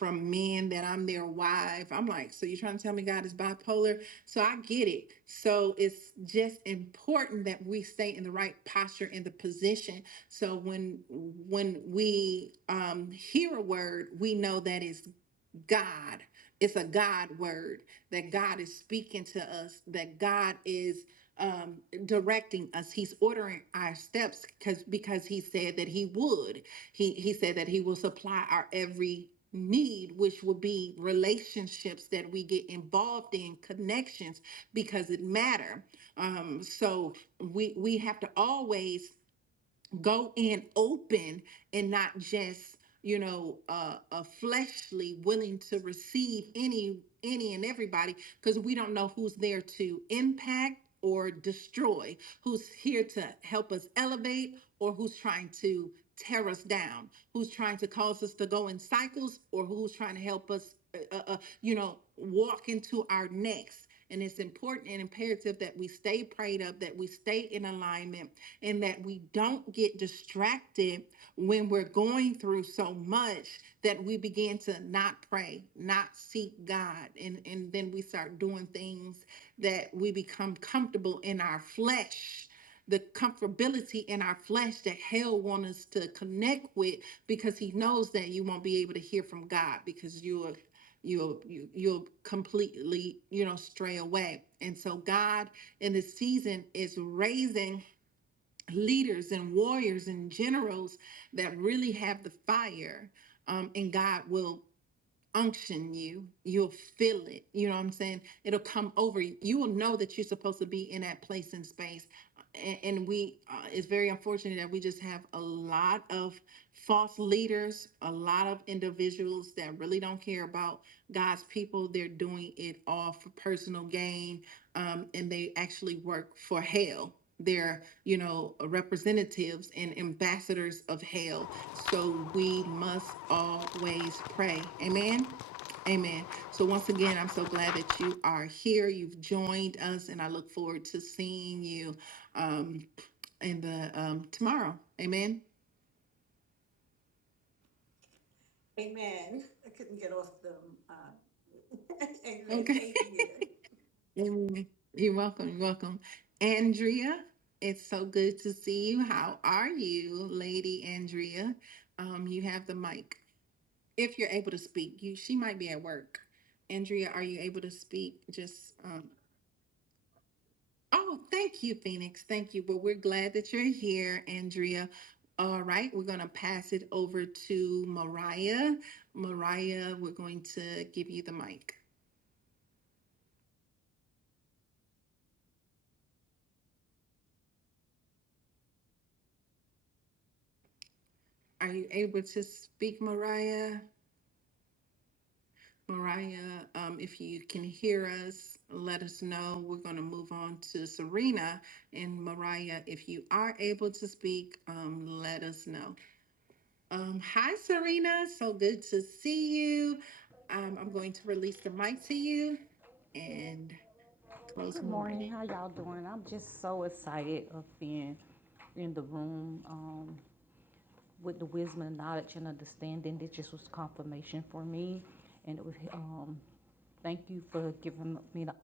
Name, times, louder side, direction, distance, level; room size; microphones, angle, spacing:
voice 1, 0.0-15.1 15.5-21.0 21.4-29.3 29.5-39.1 39.9-42.7 43.0-50.8 51.0-55.9 56.2-63.8 64.1-97.9 98.7-104.6 105.3-112.3 112.5-127.1 127.4-135.4 135.7-143.1 143.4-145.4 152.5-153.3 154.2-154.7 154.9-157.3 157.6-163.0 164.0-166.2 166.7-169.1 170.9-175.1 175.4-181.8 191.6-193.9 195.9-206.1 206.9-212.7 213.1-213.8 214.6-215.0, right 7 dB, 30° right, 0.6 m, -34 dB
sound 1, 131.4-138.2, left 16 dB, 70° left, 0.5 m, -41 dB
voice 2, 148.8-149.5 149.8-151.2 151.5-153.3, right 7 dB, 55° right, 3.2 m, -42 dB
voice 3, 210.4-211.0 211.5-211.7 212.0-212.1 212.8-228.5, equal, 5° right, 1.1 m, -43 dB
17.5 x 13.5 x 2.6 m
cardioid pair, 90°, 30 cm